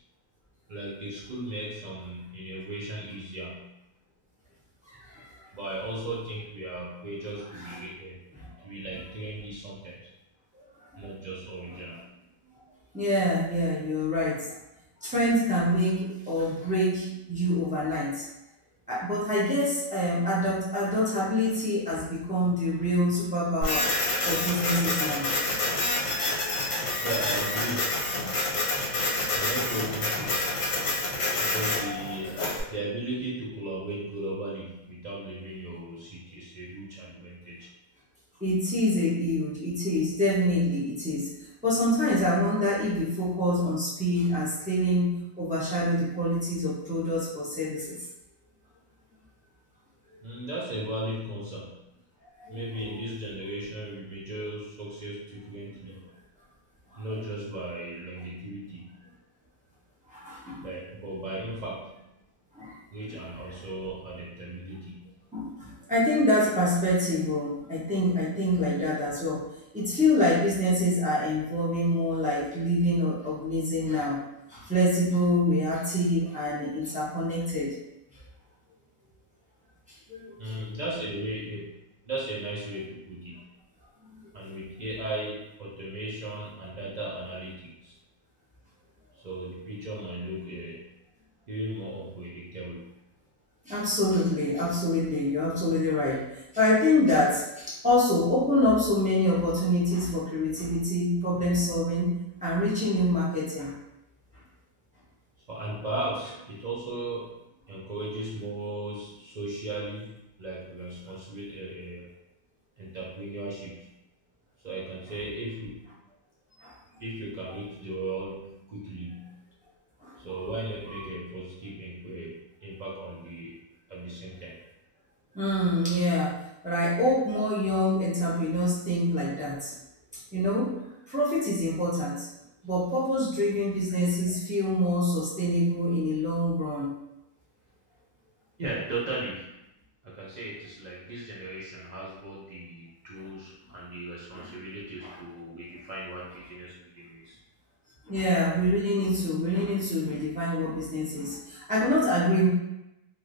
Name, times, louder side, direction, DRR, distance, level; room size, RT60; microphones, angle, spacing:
voice 1, 0.7-3.7 5.5-8.2 8.6-10.1 11.0-12.3 27.0-28.0 29.3-30.5 31.4-37.7 50.2-51.8 52.5-56.1 57.0-59.0 60.6-62.1 62.9-65.0 80.4-81.7 82.0-83.5 84.3-87.9 89.1-90.8 91.5-92.9 105.5-107.3 107.6-112.1 112.8-113.9 114.6-115.9 117.0-119.4 120.2-123.6 123.9-124.6 138.6-139.5 140.0-147.4, right 1 dB, 65° right, -6 dB, 0.4 m, -37 dB
voice 2, 4.9-5.3 8.4-8.5 12.9-14.4 15.0-18.2 18.9-23.8 24.2-25.3 38.4-41.3 41.6-48.1 52.4-52.9 56.9-57.0 60.1-60.7 62.5-62.8 65.3-69.4 69.7-74.2 74.5-77.7 80.1-80.4 93.6-96.2 96.5-102.1 102.4-103.7 116.6-116.7 120.0-120.1 125.3-126.3 126.6-129.7 130.3-130.8 131.1-132.3 132.6-136.9 144.3-144.5 145.0-145.1 148.1-152.5, left 1 dB, 10° right, -9 dB, 0.6 m, -26 dB
Printer, 23.6-32.6, left 2 dB, 60° left, 1.0 m, -28 dB
3.1 x 2.7 x 2.6 m, 0.89 s
omnidirectional pair, 1.6 m